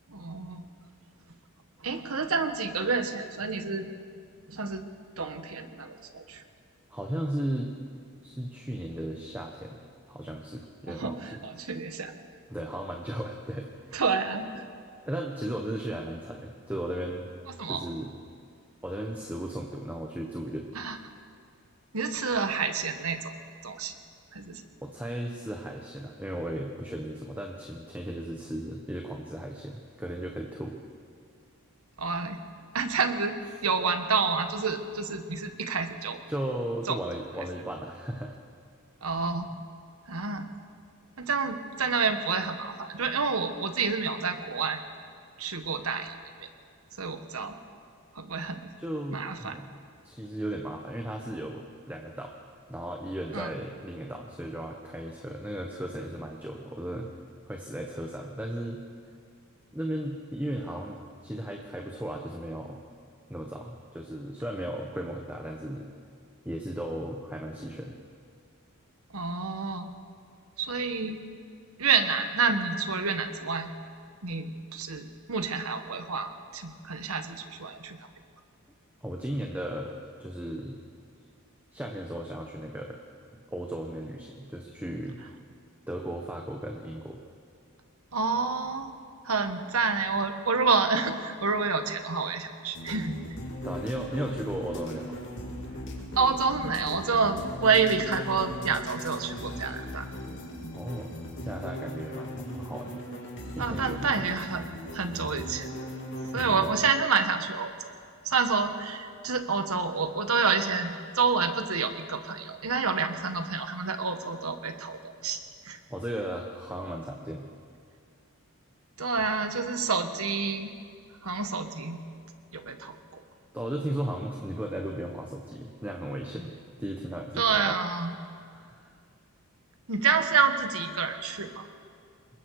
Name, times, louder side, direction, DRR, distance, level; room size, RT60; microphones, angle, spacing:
voice 1, 0.1-0.6 1.8-3.9 4.5-4.8 5.2-6.4 11.0-12.1 13.9-14.7 17.6-17.9 20.7-21.0 21.9-23.3 23.6-23.9 24.3-24.6 32.0-32.4 32.7-33.4 33.6-36.2 36.9-37.0 39.0-39.5 40.1-40.5 41.2-44.8 45.4-46.1 47.0-47.6 48.1-48.7 49.1-49.6 53.3-53.5 69.1-69.9 70.6-71.2 71.8-73.7 74.2-78.0 88.1-88.9 89.2-93.2 96.1-100.0 103.6-104.6 104.9-105.7 106.3-107.9 108.2-115.4 115.6-115.8 119.0-120.7 121.2-122.0 122.5-123.2 127.4-128.1 129.9-131.7, right 5 dB, 70° right, 8 dB, 1.5 m, -28 dB
voice 2, 6.9-7.7 8.2-9.8 10.1-11.4 12.5-13.9 15.1-17.3 17.7-18.2 18.8-20.7 24.8-30.8 36.3-38.3 48.8-49.8 50.0-52.3 52.7-57.1 57.5-58.8 59.7-62.8 63.3-65.9 66.4-68.0 79.0-80.8 81.7-83.0 83.5-85.2 85.9-87.2 93.6-95.2 100.7-101.1 101.4-103.0 103.5-104.3 106.3-106.7 115.9-117.5 123.5-127.8 128.5-128.9, right 1 dB, 10° right, 1 dB, 1.3 m, -36 dB
sound 1, 92.7-106.7, equal, 55° left, 3.4 m, -38 dB
27.5 x 21.5 x 4.9 m, 2.2 s
head